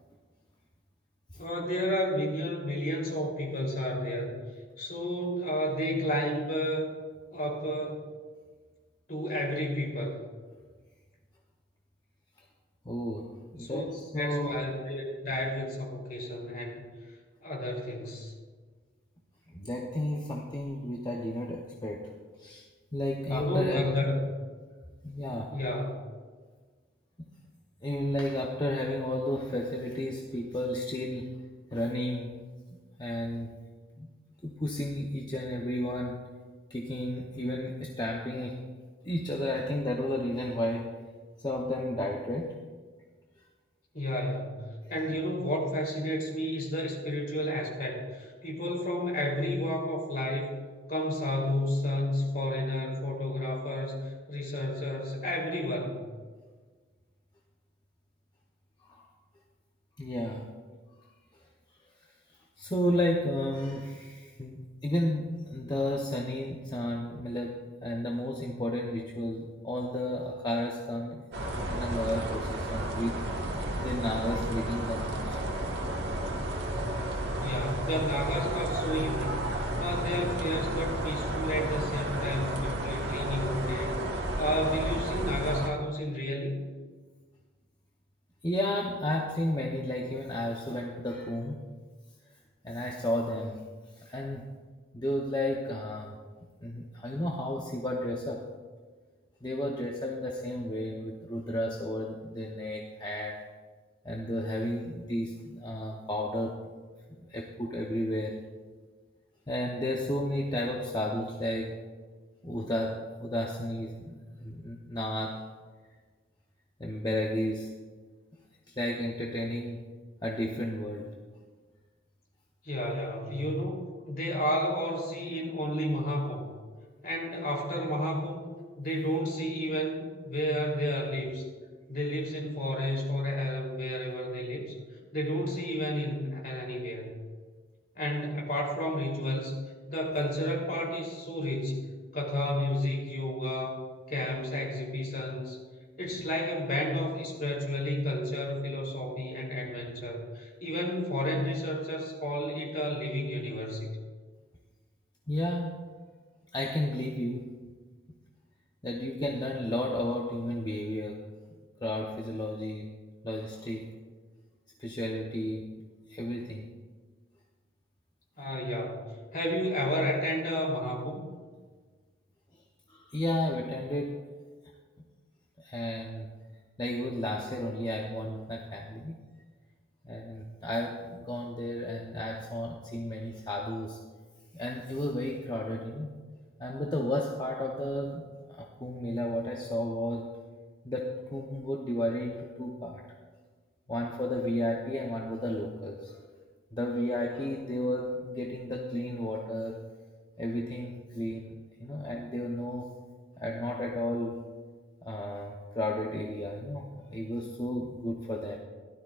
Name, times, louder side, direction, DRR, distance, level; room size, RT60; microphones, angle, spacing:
voice 1, 1.4-4.4 4.8-6.9 7.3-8.1 9.1-10.3 13.6-13.8 14.1-16.8 17.4-18.3 23.3-24.3 25.5-26.0 43.9-50.5 50.9-56.0 77.4-86.6 122.6-123.8 124.1-126.5 127.0-131.4 131.9-134.7 135.1-137.1 137.9-139.5 139.9-141.8 142.1-143.7 144.1-145.6 146.0-153.9 168.4-169.0 169.3-171.3, equal, 45° left, -1 dB, 3.3 m, -31 dB
voice 2, 12.8-14.5 19.5-22.1 22.4-22.6 22.9-24.2 25.0-25.5 27.8-31.3 31.7-32.4 33.0-33.6 34.0-34.1 34.4-36.3 36.7-38.6 39.0-41.0 41.4-42.5 58.9-59.0 60.0-60.5 62.6-71.2 71.7-73.2 73.8-75.4 88.4-91.6 92.6-93.6 94.0-94.5 94.9-96.2 96.6-98.5 99.4-103.5 104.0-106.6 107.2-108.4 109.5-111.8 112.4-115.5 116.8-117.7 118.8-119.8 120.2-121.1 155.3-155.8 156.5-157.5 158.8-161.2 161.8-162.9 163.2-163.9 164.8-165.6 166.1-166.7 172.9-174.2 175.6-176.3 176.8-179.1 180.0-184.0 184.5-186.1 186.6-190.3 190.8-193.0 193.9-196.2 196.7-199.8 200.4-201.5 201.8-202.9 203.4-204.4 205.0-208.6, left 1 dB, 20° left, -1 dB, 0.8 m, -33 dB
sound 1, 71.3-85.7, right 1 dB, 60° right, 1.4 m, -32 dB
17.0 x 12.5 x 2.4 m, 1.4 s
head